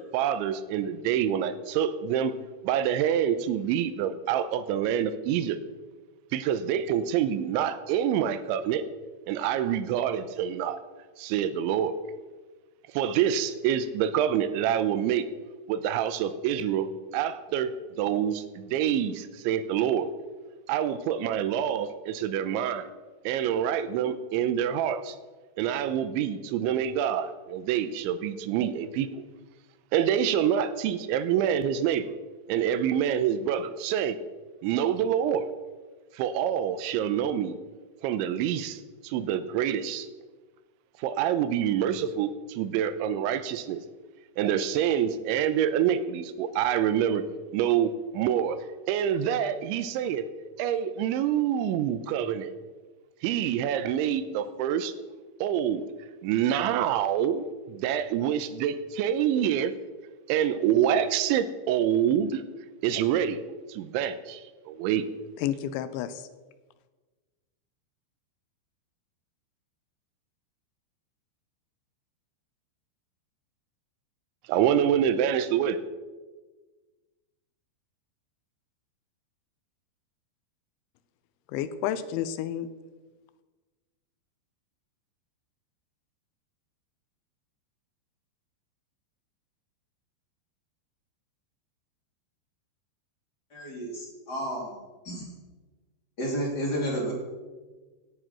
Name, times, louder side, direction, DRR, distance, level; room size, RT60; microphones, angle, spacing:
voice 1, 0.0-2.3 2.6-5.6 6.3-8.8 9.3-10.8 11.2-12.0 12.9-15.2 15.7-16.9 17.1-17.7 18.0-20.1 20.7-22.9 23.2-25.2 25.6-29.1 29.9-32.1 32.5-34.2 34.6-35.5 36.1-37.6 38.0-40.1 41.0-43.8 44.4-47.2 47.5-48.6 48.9-50.3 50.6-52.5 53.2-54.9 55.4-55.8 56.2-59.7 60.3-62.4 62.8-63.4 63.7-65.1 74.5-75.8, right 9 dB, 85° right, 12 dB, 3.1 m, -26 dB
voice 2, 65.4-66.2 81.5-82.7, left 10 dB, 80° left, 13 dB, 3.0 m, -30 dB
voice 3, 93.5-95.3 96.2-97.1, equal, 20° left, -2 dB, 3.8 m, -32 dB
17.5 x 10.5 x 6.0 m, 1.3 s
omnidirectional pair, 5.4 m